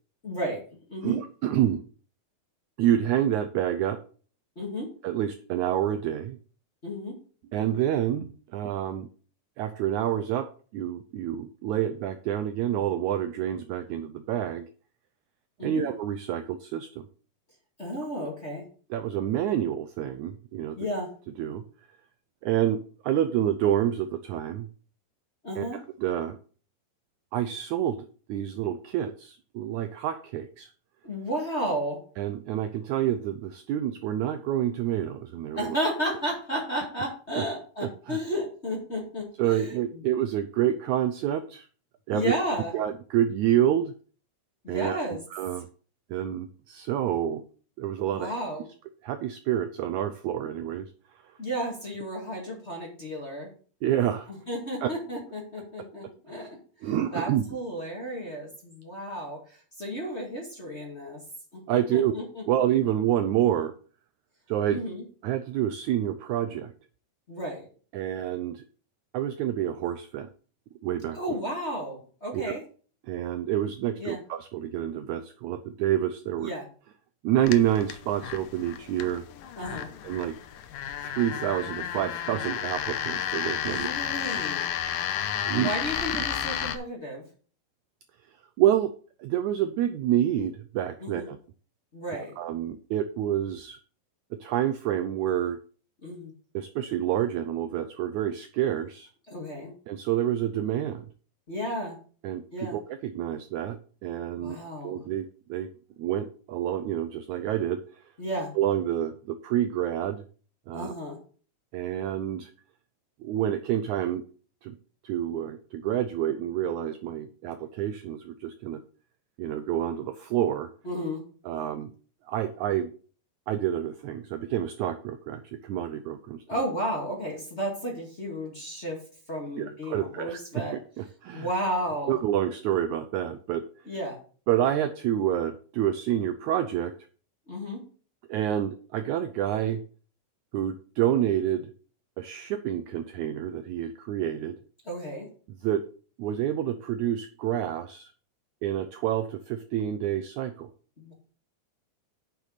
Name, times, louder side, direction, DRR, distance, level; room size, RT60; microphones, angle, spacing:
voice 1, 0.2-0.6 0.9-1.2 4.5-4.9 6.8-7.1 15.6-15.9 17.8-18.6 20.8-21.1 25.4-25.8 31.0-32.0 35.5-40.0 42.1-42.7 44.6-45.2 48.1-48.7 51.4-53.5 54.3-61.2 61.5-62.4 64.7-65.0 67.3-67.6 71.1-72.6 74.0-74.2 76.4-76.7 79.6-79.9 83.6-84.7 85.5-87.2 91.0-91.3 91.9-92.3 96.0-96.3 99.3-99.7 101.5-102.0 102.5-102.8 104.4-105.0 108.2-108.5 110.7-111.2 120.8-121.2 126.5-129.0 129.3-130.8 131.3-132.2 133.8-134.2 137.5-137.8 144.8-145.3 151.0-151.1, equal, 25° left, -3 dB, 1.7 m, -33 dB
voice 2, 1.0-1.8 2.8-4.0 5.0-6.4 7.5-9.1 9.6-10.5 10.7-14.6 15.6-16.9 18.9-20.8 21.4-21.6 22.4-22.8 23.0-24.7 25.5-25.7 26.0-26.4 27.3-30.7 32.2-35.8 37.3-37.4 37.8-38.2 39.4-41.7 42.1-42.3 42.7-43.9 44.7-45.0 45.3-45.7 46.1-47.4 47.8-48.3 49.0-50.9 53.8-54.3 54.8-54.9 56.8-57.4 61.7-62.1 62.5-63.7 64.5-64.8 65.2-66.7 67.9-68.6 69.1-70.3 70.8-71.2 72.3-72.5 73.1-76.5 77.2-79.2 80.0-80.4 81.0-83.9 84.3-84.4 85.4-85.7 88.6-88.9 89.2-91.4 92.1-93.8 94.4-95.6 96.5-99.1 99.9-101.1 102.2-104.6 104.8-105.7 106.0-107.8 108.6-110.2 110.7-110.9 111.7-112.5 113.2-114.2 114.6-114.7 115.0-118.8 119.4-120.7 121.4-121.9 122.3-122.9 123.5-126.4 129.6-130.6 131.0-131.5 132.1-133.6 134.5-136.9 138.3-139.8 140.5-141.7 142.2-144.6 145.6-145.8 146.2-148.1 148.6-150.7, right 11 dB, 90° right, 9 dB, 1.6 m, -28 dB
sound 1, 77.4-86.8, left 9 dB, 75° left, 2.1 m, -32 dB
9.8 x 6.0 x 4.0 m, 0.41 s
omnidirectional pair, 4.1 m